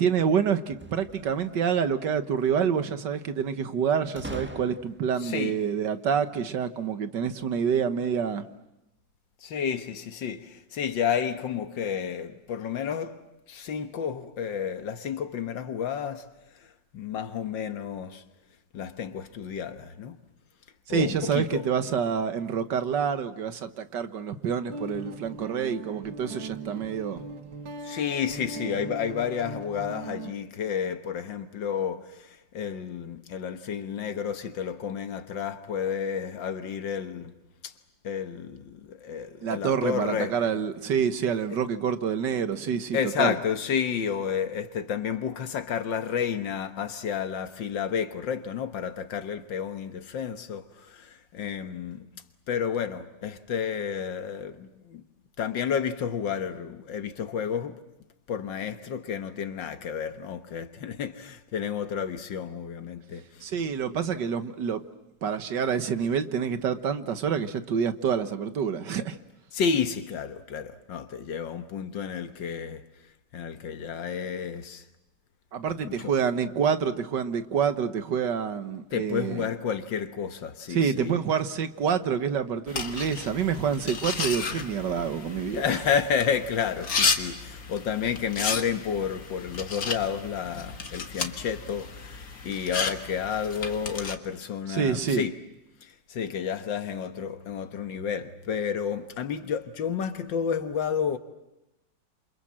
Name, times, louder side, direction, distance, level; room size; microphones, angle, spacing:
voice 1, 0.0-8.4 20.9-27.2 39.4-43.4 63.4-64.8 65.2-69.2 75.5-79.5 80.7-85.6 94.7-95.2, right 7 dB, 70° right, 2.0 m, -27 dB
sound 1, 0.7-1.7 4.2-5.2, right 1 dB, 5° right, 1.3 m, -41 dB
voice 2, 5.2-5.6 9.4-13.2 13.5-16.2 16.6-16.7 16.9-18.2 18.7-20.2 20.9-21.6 27.8-37.3 37.6-37.7 38.0-40.5 42.9-52.1 52.5-55.0 55.4-57.8 58.3-63.5 69.5-72.8 73.3-74.8 75.7-76.1 78.9-81.2 85.5-95.3 95.8-101.2, left 7 dB, 85° left, 2.0 m, -31 dB
Guitar, 24.7-30.3, right 2 dB, 90° right, 2.2 m, -39 dB
sound 2, 82.7-94.2, left 4 dB, 50° left, 2.1 m, -33 dB
28.0 x 27.5 x 7.6 m
omnidirectional pair, 2.0 m